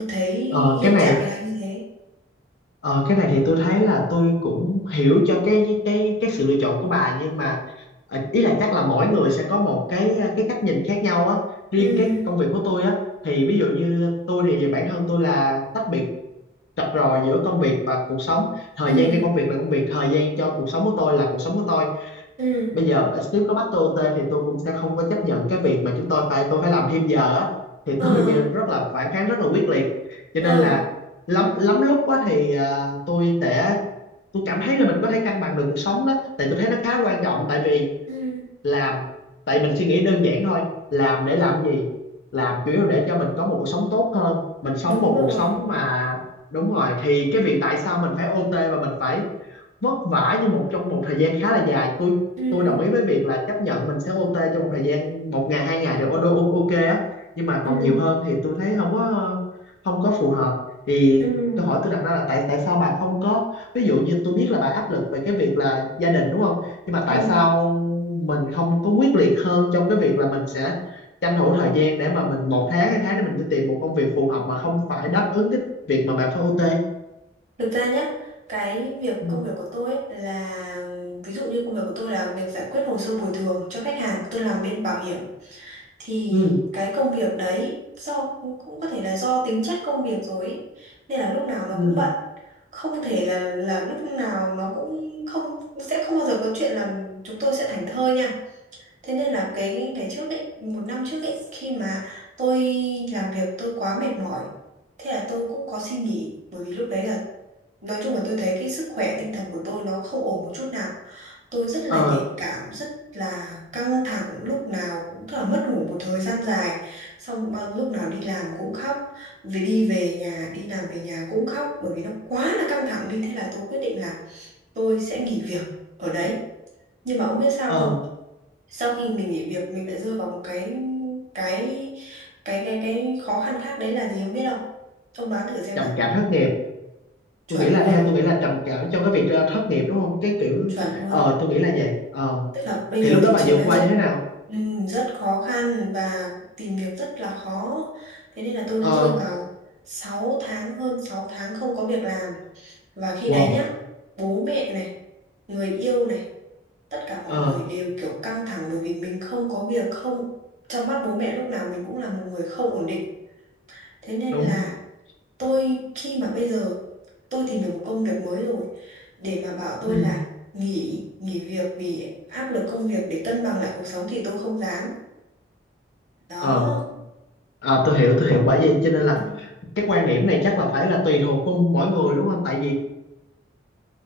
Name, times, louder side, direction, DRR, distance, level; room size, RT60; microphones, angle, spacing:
voice 1, 0.0-1.9 11.8-12.2 18.9-19.2 22.4-22.8 28.0-28.4 30.4-30.8 38.1-38.5 44.9-45.5 52.4-52.8 57.6-58.0 61.2-61.6 67.1-67.4 77.6-86.5 86.7-92.2 92.7-98.4 99.0-104.5 105.0-107.2 107.8-125.7 126.0-126.5 127.0-128.0 128.7-134.6 135.1-135.9 137.5-138.0 140.7-141.2 142.5-143.9 144.5-149.5 149.9-153.7 154.2-154.9 155.5-156.2 156.9-160.3 160.7-163.0 163.7-164.7 165.4-166.8 167.3-170.2 170.5-175.0 176.3-177.0 179.1-179.4, right 1 dB, 40° right, -3 dB, 0.6 m, -26 dB
voice 2, 0.5-1.2 2.8-7.6 8.1-11.4 11.7-12.9 13.2-16.0 16.8-22.2 22.7-27.5 27.9-30.8 31.3-33.8 34.3-37.9 38.6-39.0 39.5-40.7 40.9-41.9 42.3-46.2 46.5-49.2 49.8-52.2 52.5-57.0 57.4-59.4 59.8-60.5 60.9-61.3 61.6-66.6 66.9-70.8 71.2-76.8 79.2-79.4 86.3-86.6 91.7-92.0 111.9-112.2 127.7-128.0 135.8-136.5 137.5-140.7 141.1-142.5 143.0-144.2 148.8-149.2 153.3-153.5 157.3-157.6 164.3-164.6 169.9-170.2 176.4-176.7 177.6-179.2 179.8-182.7, left 2 dB, 70° left, 1 dB, 0.4 m, -21 dB
2.7 x 2.2 x 2.2 m, 0.94 s
head